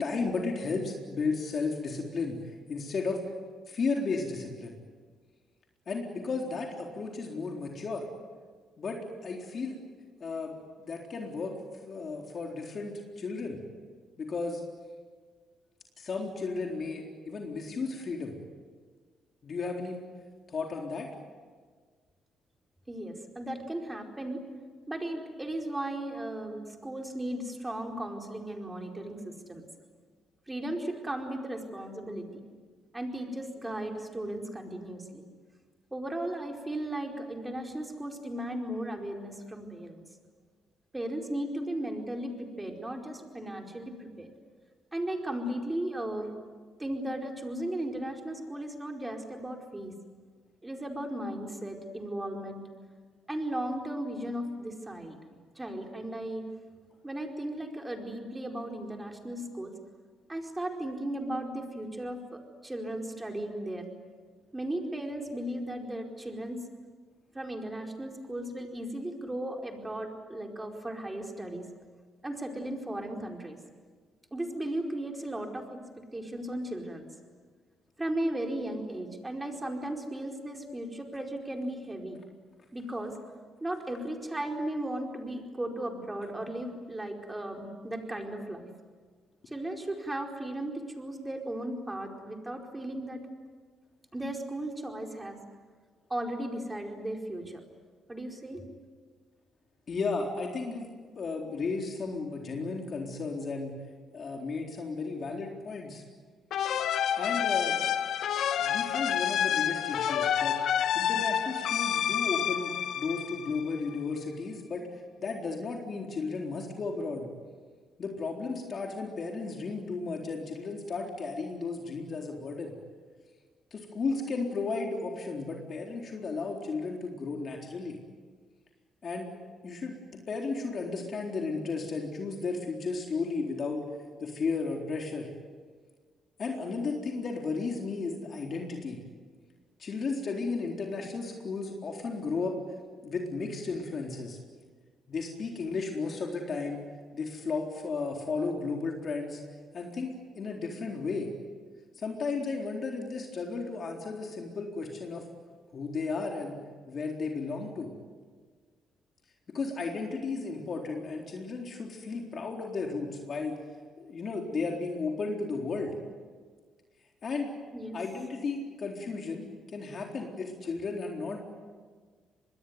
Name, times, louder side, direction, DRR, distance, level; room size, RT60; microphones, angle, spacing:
voice 1, 0.0-2.4 2.7-3.2 3.7-4.8 5.9-8.0 8.8-9.8 10.2-10.5 10.8-11.5 11.8-13.6 14.2-14.6 16.0-18.4 19.4-20.0 20.5-21.1 99.9-100.9 101.2-103.7 104.1-106.0 107.2-107.8 108.6-110.6 110.9-114.8 115.2-117.3 118.0-122.7 123.7-128.0 129.0-129.3 129.6-130.0 130.3-133.8 134.2-135.3 136.4-139.0 139.8-142.5 143.0-144.4 145.1-146.8 147.1-149.4 149.7-151.3 152.0-155.2 155.7-156.6 156.9-157.9 159.5-163.5 164.0-165.9 167.2-167.5 167.9-169.5 169.7-171.4, left 4 dB, 50° left, 1 dB, 4.0 m, -34 dB
voice 2, 22.9-24.4 24.9-29.6 30.5-32.3 32.9-35.2 35.9-40.0 40.9-44.3 44.9-46.4 46.8-49.9 50.6-52.6 53.3-55.2 55.6-56.5 57.0-59.8 60.3-63.9 64.5-66.6 67.3-71.7 72.2-73.6 74.3-77.1 78.0-82.2 82.7-83.2 83.6-88.7 89.5-93.2 94.1-95.4 96.1-97.6 98.1-98.7 167.7-168.0, right 1 dB, 15° right, 2 dB, 4.7 m, -36 dB
sound 1, 106.5-113.9, left 9 dB, 75° left, 1.4 m, -29 dB
25.5 x 21.5 x 9.6 m, 1.6 s
cardioid pair, 90°, 0 cm